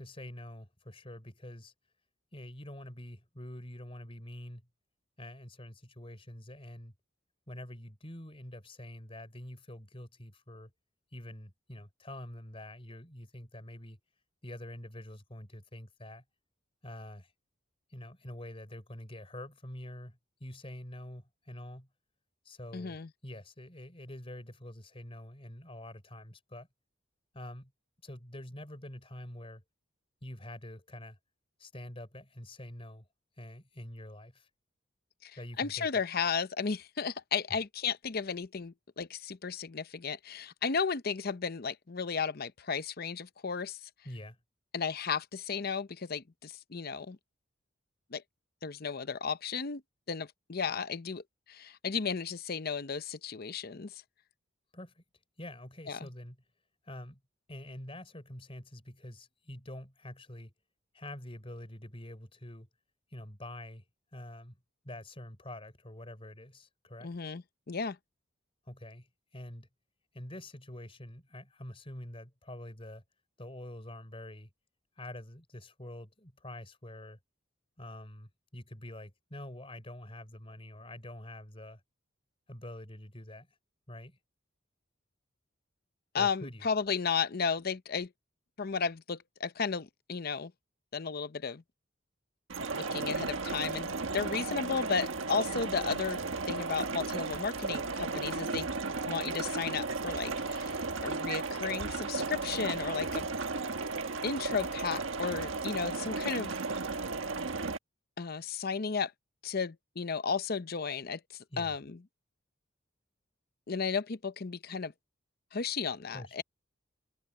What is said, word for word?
to say no for sure, because yeah, you don't want to be rude, you don't want to be mean uh, in certain situations. And whenever you do end up saying that, then you feel guilty for even, you know, telling them that. You you think that maybe the other individual is going to think that, uh, you know, in a way that they're going to get hurt from your you saying no and all. So Mhm. yes, it, it it is very difficult to say no in a lot of times. But um, so there's never been a time where you've had to kind of stand up a- and say no in, in your life that you I'm can sure think of. there has. I mean, I I can't think of anything, like, super significant. I know when things have been, like, really out of my price range, of course, Yeah. and I have to say no because I just, you know, like, there's no other option, then of yeah, I do I do manage to say no in those situations. Perfect. Yeah. Okay. Yeah. So then, um, in, in that circumstances, because you don't actually have the ability to be able to, you know, buy um, that certain product or whatever it is, correct? Mhm. Yeah. Okay. And in this situation, I, I'm assuming that probably the the oils aren't very out of th- this world price where um, you could be like, no, well, I don't have the money or I don't have the ability to do that, right? Or Um, could you? Probably not. No, they I from what I've looked I've kind of, you know, done a little bit of looking ahead of time, and they're reasonable, but also the other thing about multi-level marketing companies is they want you to sign up for, like, a reoccurring subscription or, like, a intro pack or, you know, some kind of, uh, signing up to, you know, also join. It's, Yeah. um and I know people can be kind of pushy on that, Push.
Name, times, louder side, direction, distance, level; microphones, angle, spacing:
voice 1, 0.0-1.7 2.3-4.7 5.2-6.9 7.5-10.7 11.1-14.0 14.4-16.2 16.8-17.3 17.9-21.9 22.4-26.7 27.3-27.7 28.0-29.6 30.2-31.2 31.6-33.1 33.4-34.5 35.4-35.9 37.5-37.6 44.0-44.4 54.7-55.0 55.4-56.4 56.8-57.2 57.5-60.5 60.9-62.7 63.1-63.8 64.1-64.6 64.8-67.1 68.7-69.7 70.1-73.0 73.4-74.5 75.0-77.2 77.8-81.8 82.5-83.5 83.9-84.2 86.1-86.7 111.5-111.8 116.1-116.4, left 1 dB, 30° left, 4.2 m, -46 dB
voice 2, 22.7-23.1 35.2-43.8 44.7-47.2 48.1-48.2 48.6-49.8 50.1-54.0 55.9-56.1 67.0-68.0 86.1-88.1 88.6-90.5 90.9-91.6 92.7-98.7 99.0-100.8 101.0-103.3 104.2-106.5 108.2-109.1 109.4-111.2 111.6-112.0 113.7-114.9 115.5-116.4, left 5 dB, 50° left, 0.7 m, -34 dB
sound 1, 92.5-107.8, right 3 dB, 80° right, 1.4 m, -35 dB
head